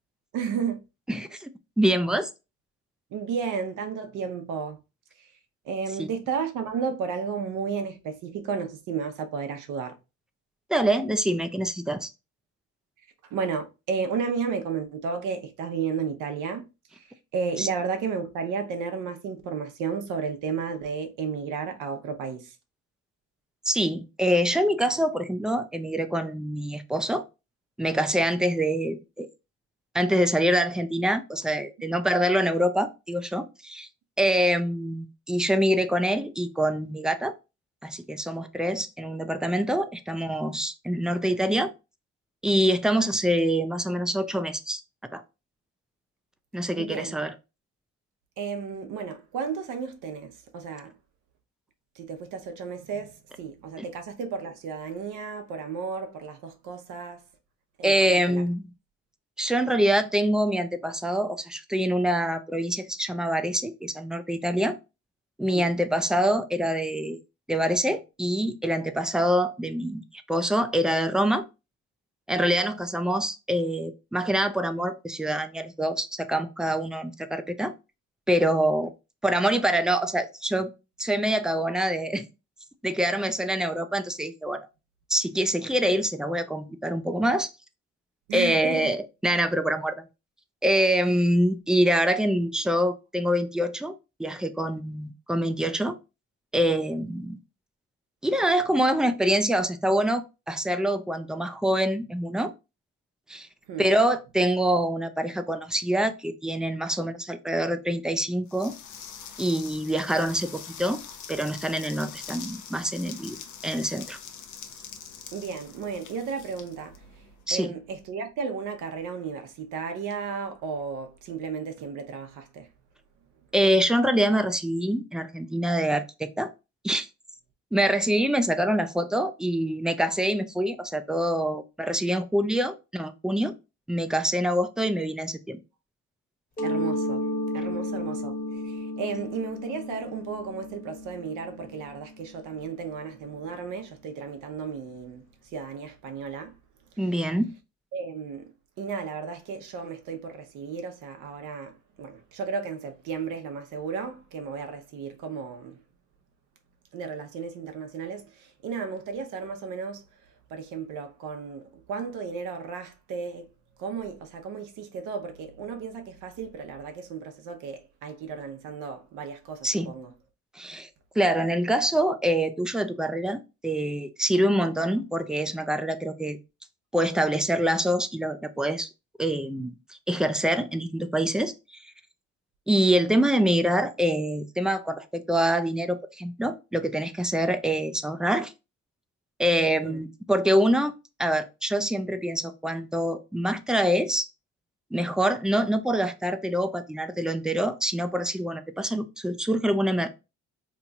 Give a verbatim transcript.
Bien, ¿vos? Bien, tanto tiempo. Em, te Sí. estaba llamando por algo muy en específico, no sé si me vas a poder ayudar. Dale, decime, ¿qué necesitas? Bueno, eh, una amiga me comentó que estás viviendo en Italia, eh, y la verdad que me gustaría tener más información sobre el tema de emigrar a otro país. Sí, eh, yo en mi caso, por ejemplo, emigré con mi esposo. Me casé antes de, de- antes de salir de Argentina, o sea, de, de no perderlo en Europa, digo yo. Eh, y yo emigré con él y con mi gata, así que somos tres en un departamento. Estamos en el norte de Italia y estamos hace más o menos ocho meses acá. No sé qué quieres Bien. saber. Em, bueno, ¿cuántos años tenés? O sea, si te fuiste hace ocho meses, sí. O sea, ¿te casaste por la ciudadanía, por amor, por las dos cosas? Eh, ¿qué pasó acá? Eh, Yo en realidad tengo mi antepasado, o sea, yo estoy en una provincia que se llama Varese, que es al norte de Italia. Mi Sí. antepasado era de, de Varese y el antepasado de mi esposo era de Roma. En realidad nos casamos eh, más que nada por amor de ciudadanía los dos, sacamos cada uno nuestra carpeta, pero por amor y para no, o sea, yo soy media cagona de, de quedarme sola en Europa, entonces dije, bueno, si que se quiere ir, se la voy a complicar un poco más. Eh, nada, nada, pero por amor. No. Eh, y la verdad que yo tengo veintiocho, viajé con, con veintiocho. eh, y nada, es como es una experiencia, o sea, está bueno hacerlo cuanto más joven es uno, Hmm. pero tengo una pareja conocida que tienen más o menos alrededor de treinta y cinco y viajaron hace poquito, pero no están en el norte, están más en el, en el centro. Bien, muy bien. Y otra pregunta. em, Sí. ¿Estudiaste alguna carrera universitaria o simplemente siempre trabajaste? Eh, yo en realidad me recibí en Argentina de arquitecta. Me recibí, me sacaron la foto y me casé y me fui. O sea, todo. Me recibí en julio, no, en junio. Me casé en agosto y me vine en septiembre. Hermoso, hermoso, hermoso. Em, y me gustaría saber un poco cómo es el proceso de emigrar, porque la verdad es que yo también tengo ganas de mudarme. Yo estoy tramitando mi ciudadanía española. Bien. Em, y nada, la verdad es que yo me estoy por recibir, o sea, ahora, bueno, yo creo que en septiembre es lo más seguro que me voy a recibir como de relaciones internacionales. Y nada, me gustaría saber más o menos, por ejemplo, con cuánto dinero ahorraste, cómo, o sea, cómo hiciste todo, porque uno piensa que es fácil, pero la verdad que es un proceso que hay que ir organizando varias cosas, Sí. supongo. Claro, en el caso eh, tuyo de tu carrera, te sirve un montón porque es una carrera creo que puede establecer lazos y lo, la puedes eh, ejercer en distintos países. Y el tema de emigrar, eh, el tema con respecto a dinero, por ejemplo, lo que tenés que hacer es ahorrar. Eh, Hmm. Porque uno, a ver, yo siempre pienso, cuanto más traes, mejor, no, no por gastártelo o patinártelo entero, sino por decir, bueno, te pasa, su- surge alguna emergencia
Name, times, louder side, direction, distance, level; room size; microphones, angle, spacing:
voice 1, 0.3-0.8 3.1-4.8 5.2-5.3 5.6-10.0 13.3-16.6 16.9-22.6 46.8-47.2 48.4-50.9 51.9-57.2 57.8-58.4 65.5-65.7 88.3-88.9 91.1-91.2 103.7-103.9 115.3-117.2 117.5-122.7 136.6-137.3 137.5-146.6 146.9-147.2 147.9-155.8 156.9-160.2 160.5-163.5 163.8-170.1 183.0-183.1 189.8-190.0, right 6 dB, 90° right, 0.7 m, -33 dB
voice 2, 1.1-1.5 1.8-2.3 6.0-6.1 10.7-12.1 17.6-17.7 23.7-27.2 27.8-29.3 29.9-33.9 34.2-37.3 37.8-41.7 42.4-44.8 45.1-45.2 46.5-47.3 57.8-58.6 59.4-64.8 65.4-67.2 67.5-71.5 72.3-77.7 78.3-78.9 79.2-80.7 81.0-82.3 82.8-84.7 85.1-87.5 88.3-90.0 90.6-93.9 94.2-96.0 96.5-97.4 98.2-102.5 103.3-103.5 103.8-108.7 109.4-111.0 111.3-114.2 117.5-117.7 123.5-126.5 126.8-127.1 127.7-133.5 133.9-135.6 147.0-147.5 169.6-169.9 170.6-170.9 171.2-176.4 176.9-178.9 179.2-181.5 182.7-188.5 189.4-190.9 191.2-194.3 194.9-200.1, right 1 dB, ahead, 0.4 m, -25 dB
Flowing Sand, 108.5-117.5, left 7 dB, 75° left, 0.7 m, -43 dB
Mallet percussion, 136.6-142.1, left 1 dB, 30° left, 1.0 m, -32 dB
2.9 x 2.3 x 3.9 m
cardioid pair, 90°, 30 cm